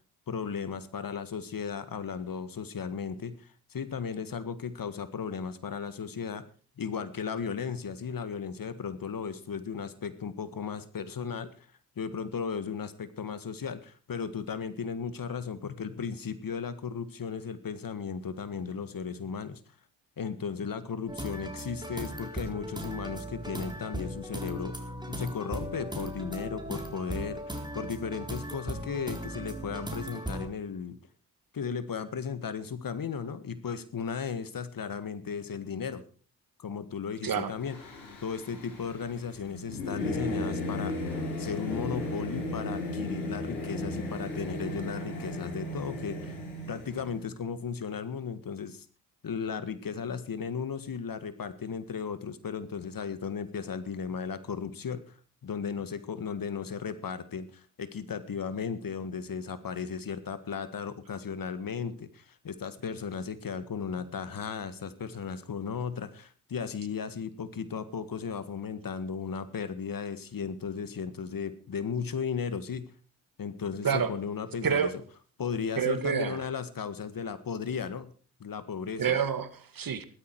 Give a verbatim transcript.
problemas para la sociedad, hablando socialmente, ¿sí? También es algo que causa problemas para la sociedad, igual que la violencia, ¿sí? La violencia de pronto lo ves tú desde un aspecto un poco más personal, yo de pronto lo veo desde un aspecto más social, pero tú también tienes mucha razón porque el principio de la corrupción es el pensamiento también de los seres humanos. Entonces la corrupción existe es porque hay muchos humanos que tienen también su cerebro se corrompe por dinero, por poder, por diferentes cosas que, que se le puedan presentar en el, que se le puedan presentar en su camino, ¿no? Y pues una de estas claramente es el dinero, como tú lo dijiste Claro. también. Todo este tipo de organizaciones están diseñadas para ser un monopolio, para adquirir las riquezas y para tener ellos las riquezas de todo, que prácticamente es como funciona el mundo. Entonces, la riqueza las tienen unos y la reparten entre otros, pero entonces ahí es donde empieza el dilema de la corrupción, donde no se, co- donde no se reparten equitativamente, donde se desaparece cierta plata ocasionalmente. Estas personas se quedan con una tajada, estas personas con otra, y así, así poquito a poco se va fomentando una pérdida de cientos de cientos de, de mucho dinero, ¿sí? Entonces se Claro, pone uno a pensar eso. creo, Podría creo ser que también una de las causas de la, podría, ¿no? La pobreza. creo, sí.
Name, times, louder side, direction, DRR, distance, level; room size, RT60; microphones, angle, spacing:
voice 1, 0.3-6.4 6.8-11.7 12.0-19.6 20.2-31.0 31.5-36.0 36.6-37.8 38.2-40.9 41.4-48.9 49.2-55.2 55.4-73.0 73.4-74.9 75.4-78.1 78.4-79.2, left 6 dB, 50° left, 13 dB, 1.8 m, -35 dB
sound 1, 21.1-30.5, right 1 dB, 10° right, 4.2 m, -38 dB
Singing / Musical instrument, 37.6-47.2, left 1 dB, 90° left, 7.7 m, -35 dB
voice 2, 74.6-74.9 75.8-76.5 79.0-80.0, right 7 dB, 50° right, 12 dB, 2.0 m, -28 dB
16.0 x 12.5 x 4.7 m, 0.39 s
hypercardioid pair, 45°, 44 cm